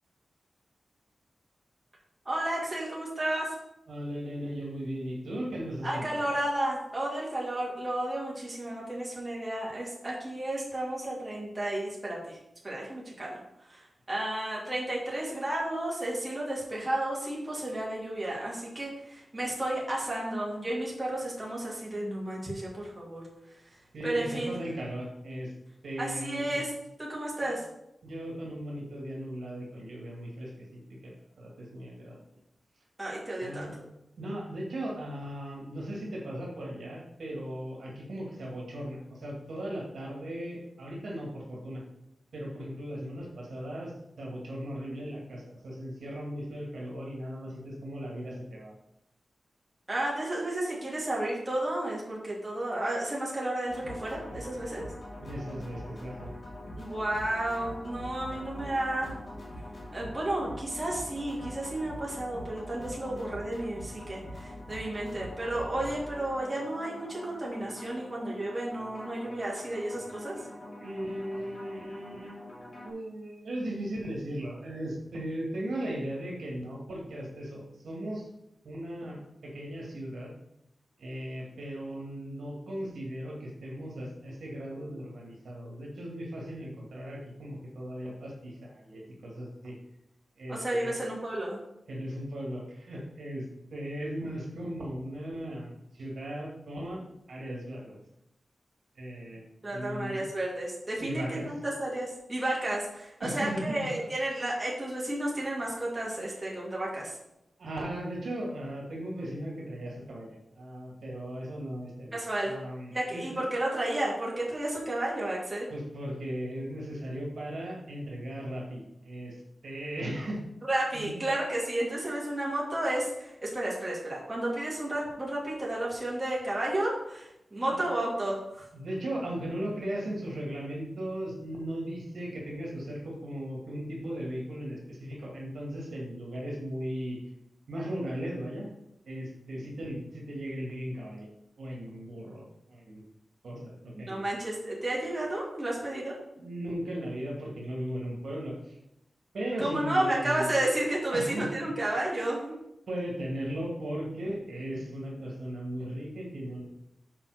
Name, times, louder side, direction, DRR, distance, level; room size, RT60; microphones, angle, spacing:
voice 1, 2.3-3.5 5.8-12.4 12.6-23.2 24.0-24.5 26.0-26.7 27.0-27.6 33.0-33.8 49.9-54.8 56.8-59.2 59.9-70.3 90.5-91.6 99.6-107.2 112.1-112.5 112.9-115.7 120.6-128.7 144.1-146.1 149.6-152.5, right 1 dB, 15° right, -5 dB, 2.4 m, -32 dB
voice 2, 3.9-6.2 23.9-25.5 25.8-26.6 27.4-27.5 28.0-30.7 31.0-32.2 33.4-33.7 34.2-41.8 42.3-48.7 55.2-56.3 70.8-72.5 72.8-78.3 78.6-80.3 81.0-89.8 90.4-91.1 91.9-97.0 97.3-98.0 99.0-99.4 99.7-100.2 101.0-101.5 103.2-103.8 107.6-113.5 115.7-120.4 120.9-121.1 127.6-127.9 128.7-137.2 137.7-138.7 139.1-141.3 141.6-143.0 143.4-144.2 146.4-148.8 149.3-150.5 151.1-151.5 152.9-156.7, equal, 75° right, -2 dB, 2.2 m, -37 dB
sound 1, 53.7-72.9, left 1 dB, 50° left, 2.7 m, -44 dB
7.6 x 4.3 x 6.5 m, 0.84 s
wide cardioid pair, 165°, 0 cm